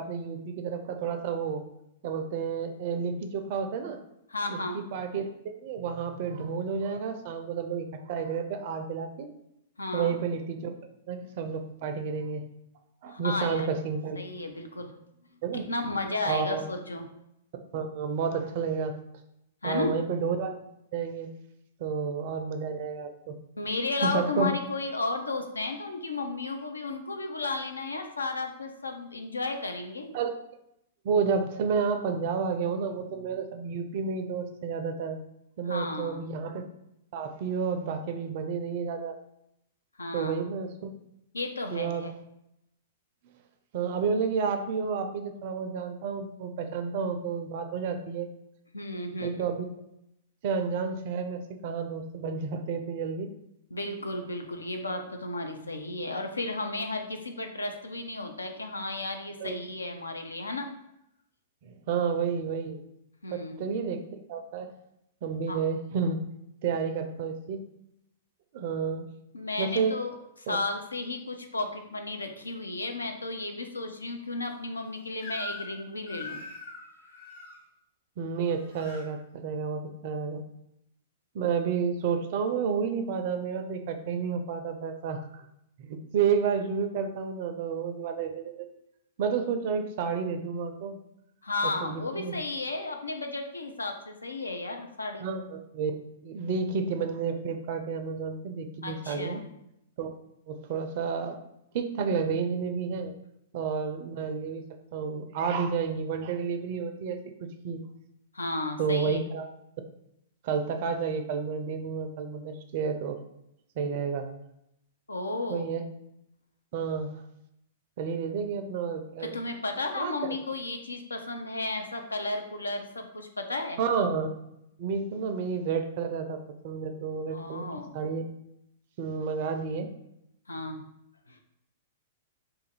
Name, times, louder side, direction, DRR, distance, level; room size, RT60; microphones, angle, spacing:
voice 1, 0.0-1.6 2.0-4.0 4.5-5.3 5.6-9.3 9.9-10.7 11.1-12.4 13.0-14.2 15.4-15.6 16.3-16.6 17.5-18.9 19.6-20.6 20.9-21.3 21.8-23.3 24.0-24.5 30.1-30.3 31.0-35.2 35.6-36.6 37.1-39.1 40.1-40.9 41.7-42.0 43.7-48.3 49.2-49.7 50.4-53.3 59.4-59.5 61.6-62.8 63.3-64.0 64.3-64.7 65.2-66.2 66.6-67.6 68.5-69.1 69.6-69.9 70.5-70.6 78.2-80.4 81.3-85.2 85.8-88.7 89.2-91.0 91.6-92.3 95.2-95.9 96.2-99.4 100.0-100.1 100.5-101.4 101.7-103.1 103.5-104.6 104.9-107.8 108.8-109.4 110.4-113.2 113.8-114.3 115.5-115.8 116.7-117.1 118.0-119.4 120.0-120.3 123.8-124.3 124.8-127.7 127.9-128.2 129.0-129.9, right 6 dB, 50° right, 7 dB, 0.4 m, -30 dB
voice 2, 4.3-4.8 9.8-10.2 13.1-13.7 14.2-14.9 15.5-17.1 19.6-19.9 23.6-30.1 35.7-36.3 40.0-40.5 41.3-42.1 48.7-49.4 53.7-60.7 63.2-63.7 65.5-65.6 69.3-76.4 91.4-95.3 98.8-99.5 108.3-109.2 115.1-115.7 119.2-123.8 127.3-127.9 130.5-130.8 131.3-131.4, left 2 dB, 80° left, 5 dB, 0.4 m, -33 dB
Crying sobbing / Screech, 75.2-75.8 76.1-77.6 78.4-79.1, left 2 dB, 50° left, 1.2 m, -42 dB
2.6 x 2.4 x 4.0 m, 0.82 s
figure-of-eight pair, 105°, 0 cm